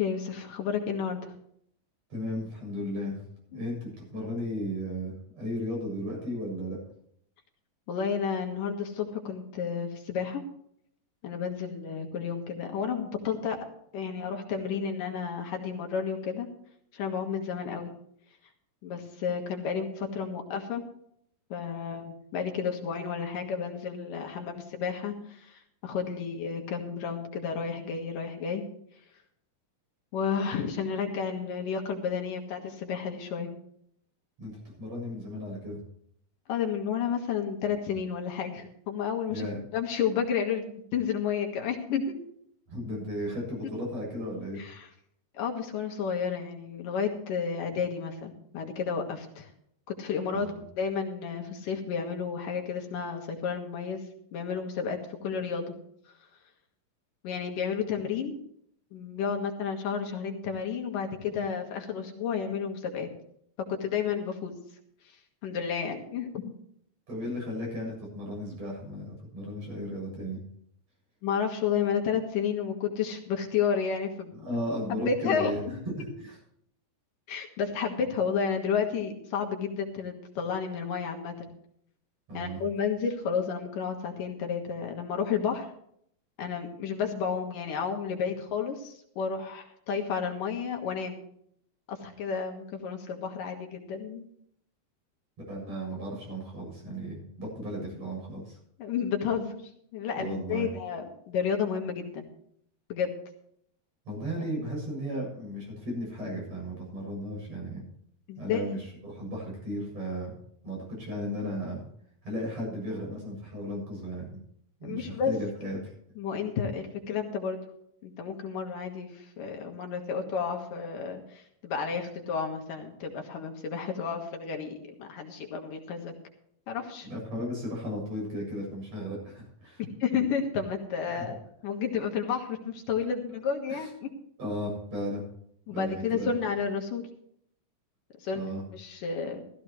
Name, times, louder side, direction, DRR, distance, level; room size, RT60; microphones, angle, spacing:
voice 1, 0.0-1.3 3.5-3.6 7.9-10.4 11.2-13.6 13.9-16.5 16.9-17.9 18.8-20.8 21.5-28.7 30.1-33.5 36.5-39.5 39.7-40.7 40.9-42.1 44.6-44.9 45.3-49.5 49.9-50.5 50.8-54.1 54.3-55.7 57.2-58.4 58.9-63.1 63.7-64.6 65.4-66.5 71.2-74.5 74.9-76.1 77.3-81.5 82.3-85.6 86.4-91.2 91.9-94.2 98.8-99.6 99.9-102.3 102.9-103.2 104.4-104.5 108.3-108.6 114.8-115.3 116.2-117.6 118.0-126.1 126.7-127.1 130.0-134.1 135.7-137.0 138.2-139.4, left 6 dB, 70° left, 2 dB, 3.1 m, -31 dB
voice 2, 2.1-3.2 3.5-6.8 34.4-34.5 34.8-35.8 39.3-39.6 42.7-44.6 50.3-50.6 67.1-70.4 74.4-75.6 76.0-76.4 82.3-82.6 95.5-98.6 100.2-100.7 104.1-107.8 108.4-110.4 110.6-111.9 112.2-114.4 114.8-115.9 127.0-129.8 131.2-131.3 133.7-133.9 134.4-135.3 135.7-136.5 138.3-138.6, equal, 45° right, -1 dB, 8.7 m, -35 dB
15.0 x 15.0 x 3.2 m, 0.67 s
omnidirectional pair, 4.1 m